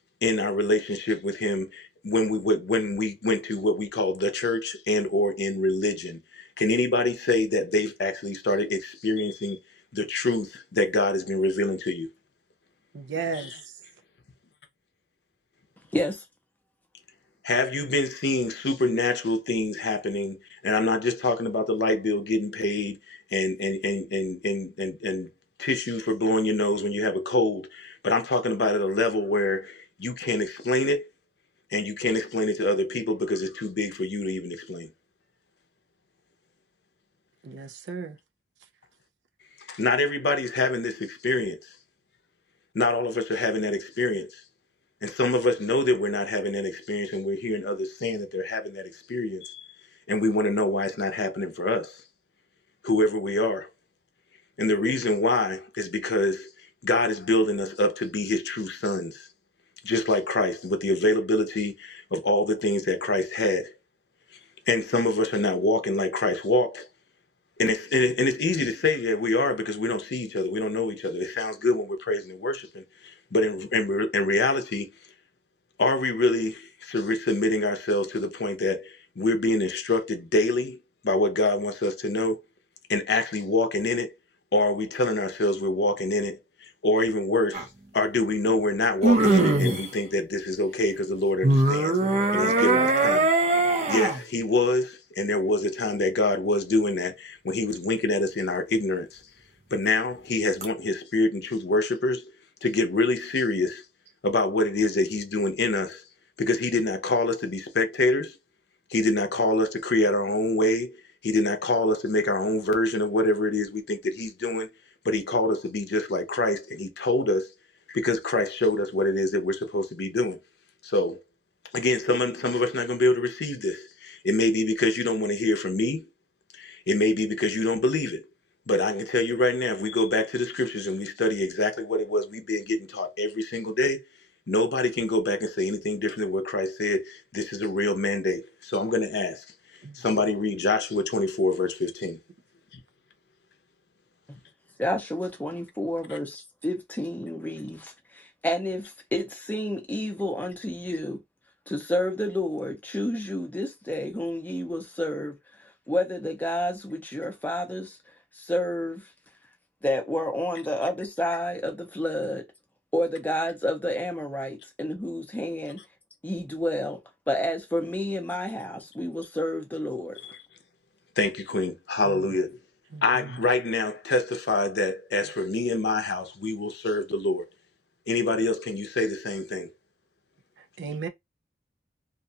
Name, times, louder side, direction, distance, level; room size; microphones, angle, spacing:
voice 1, 0.2-9.6 9.9-12.1 13.3-13.6 17.4-25.3 25.6-31.1 31.7-34.9 39.7-41.6 42.7-44.4 45.0-49.7 50.1-52.0 52.8-53.7 54.6-56.5 56.8-59.3 59.8-63.7 64.7-66.9 67.6-74.9 75.8-80.8 81.0-82.4 82.9-84.1 84.5-86.4 86.8-87.7 87.9-92.0 92.3-93.3 93.9-99.2 99.7-102.3 102.6-103.8 104.2-106.0 106.4-108.4 108.9-111.0 111.2-114.7 115.0-117.5 117.9-120.4 120.8-121.2 121.7-126.0 126.6-128.2 128.7-134.0 134.5-139.4 139.9-142.2 146.1-146.2 170.2-170.3 171.2-172.6 173.0-177.5 178.1-179.7, left 2 dB, 75° left, 0.6 m, -25 dB
voice 2, 12.9-13.5 37.4-38.2 139.8-139.9 172.9-173.0 180.8-181.1, right 5 dB, 90° right, 0.4 m, -33 dB
voice 3, 15.9-16.2 144.8-151.2 151.7-158.0 158.3-159.1 159.8-162.4 162.9-165.8 166.2-167.0 167.3-170.2, left 1 dB, 10° left, 0.5 m, -30 dB
sound 1, 87.5-87.6 89.0-89.8 91.4-94.2 100.6-100.7, right 2 dB, 40° right, 0.5 m, -21 dB
2.5 x 2.2 x 2.7 m
head